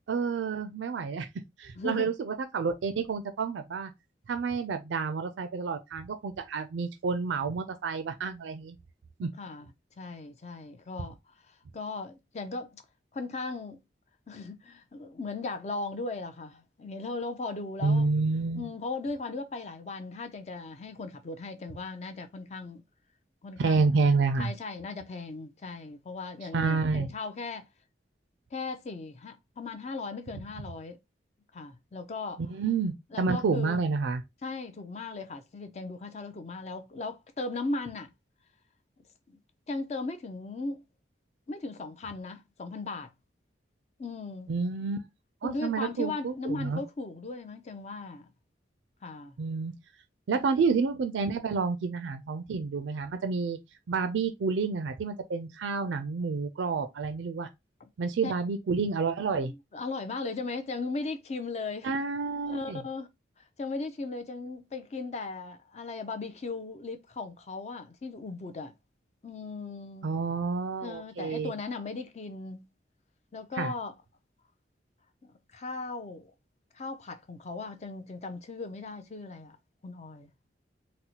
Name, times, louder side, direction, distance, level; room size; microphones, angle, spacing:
voice 1, 0.1-1.3 1.6-3.9 4.3-8.8 9.2-9.3 17.8-18.7 23.6-24.5 26.5-27.1 32.5-34.2 44.5-45.0 45.4-46.8 49.4-49.7 50.3-53.6 53.9-57.5 58.0-59.5 61.8-62.8 70.0-71.5 73.6-73.7, right 4 dB, 85° right, 0.4 m, -29 dB
voice 2, 1.7-2.1 9.2-9.7 10.0-12.8 13.1-13.8 14.3-18.1 18.5-22.8 23.4-23.9 24.4-27.7 28.5-31.0 31.5-32.4 33.1-33.9 34.4-38.1 39.3-39.4 39.7-40.8 41.5-43.1 44.0-44.5 45.4-48.3 49.0-49.4 57.8-57.9 58.2-58.4 59.4-61.9 62.5-63.1 63.4-68.7 69.2-70.1 70.8-72.7 73.3-73.9 75.2-76.3 76.7-79.6 79.8-80.3, left 3 dB, 35° left, 0.4 m, -37 dB
4.0 x 2.0 x 2.8 m
head